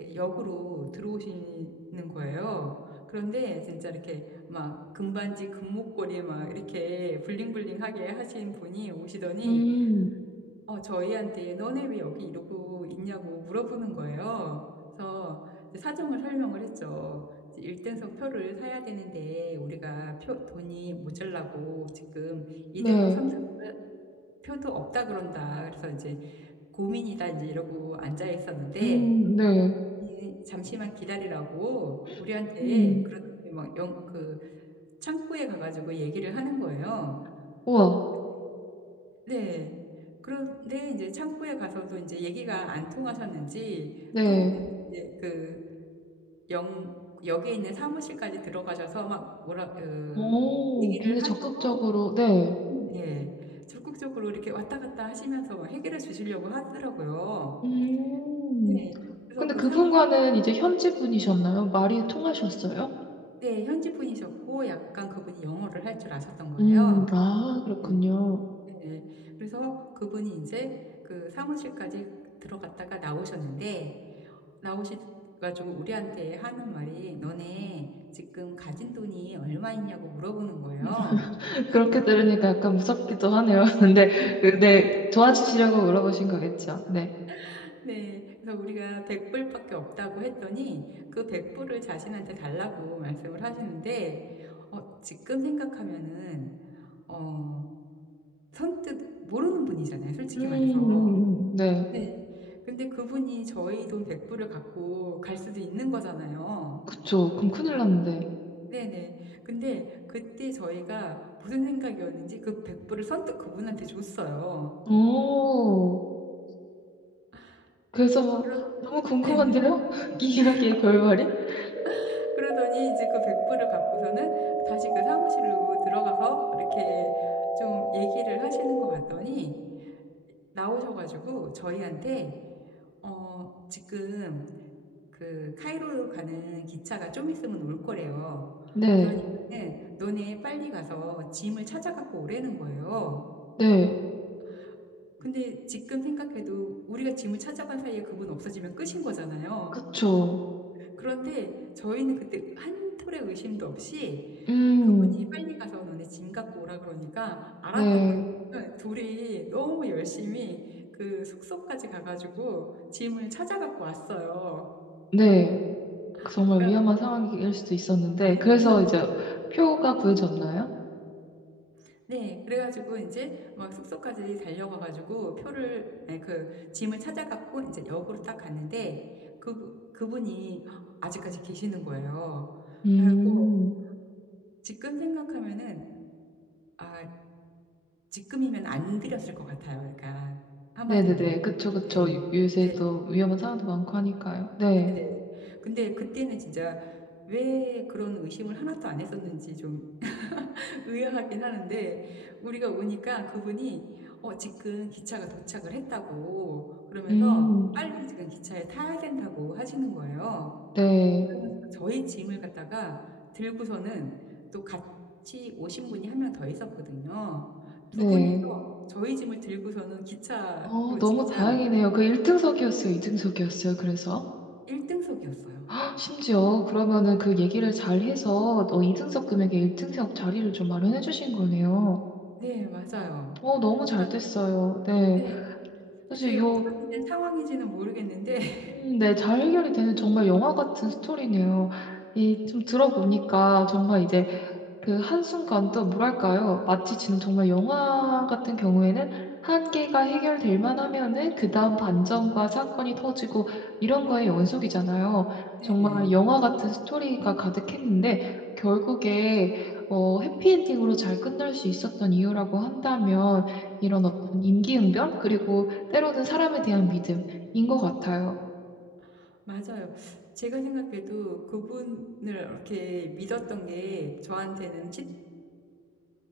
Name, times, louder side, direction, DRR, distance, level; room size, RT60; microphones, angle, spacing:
voice 1, 0.0-9.6 10.7-14.6 15.0-15.4 15.8-17.2 17.6-21.9 22.1-22.4 22.7-23.3 23.6-23.7 24.4-29.1 30.0-33.0 33.4-34.4 35.0-37.2 39.3-39.7 40.2-43.9 44.3-45.6 46.5-46.9 47.2-50.4 50.8-51.8 52.7-57.5 58.6-58.9 59.3-59.9 63.4-67.0 67.6-68.0 68.7-70.7 71.1-72.1 72.4-73.9 74.2-75.0 75.4-77.9 78.1-81.2 81.9-82.0 84.2-84.8 87.3-97.7 98.5-99.0 99.2-101.1 101.9-102.1 102.4-106.8 108.7-114.8 117.3-117.6 118.5-118.6 119.2-119.6 120.4-120.7 121.8-129.5 129.8-129.9 130.5-132.3 133.0-133.5 133.7-134.4 135.2-138.4 138.7-138.8 139.0-139.2 139.5-143.2 144.5-144.7 145.2-149.7 150.8-151.5 151.8-154.5 155.0-158.2 158.5-160.6 161.0-162.7 162.9-164.6 166.1-166.8 168.3-168.9 172.1-175.8 176.1-179.7 179.9-182.4 183.0-183.5 184.6-185.8 186.8-187.1 188.1-190.4 190.8-191.3 191.9-192.2 192.6-192.7 194.8-197.0 197.3-206.6 206.9-207.5 207.7-210.5 211.3-213.0 213.3-214.1 214.5-214.8 215.3-217.4 217.9-218.6 218.9-221.0 221.3-221.6 224.7-225.6 232.4-233.3 233.9-234.1 235.2-235.3 236.1-236.6 236.9-238.8 255.6-256.1 263.9-264.2 269.0-275.0, right 1 dB, 50° right, 4 dB, 1.7 m, -34 dB
voice 2, 9.4-10.1 22.8-23.2 28.8-29.8 32.6-33.0 37.7-38.0 44.1-44.6 50.2-52.5 57.6-58.8 59.4-62.9 66.6-68.4 80.8-87.1 100.4-101.9 107.0-108.2 114.9-116.0 117.9-118.4 118.9-121.7 138.7-139.2 143.6-143.9 149.9-150.4 154.5-155.2 157.7-158.2 165.1-165.6 166.2-170.7 182.8-183.7 190.9-194.9 207.1-207.7 210.7-211.3 217.9-218.4 220.6-224.2 225.7-232.0 233.4-235.2 236.1-236.6 238.7-244.5 244.9-267.2 267.5-268.3, equal, 20° left, 4 dB, 1.1 m, -23 dB
sound 1, 121.7-129.0, right 2 dB, 5° right, 1.5 m, -27 dB
27.0 x 20.5 x 5.2 m, 2.4 s
head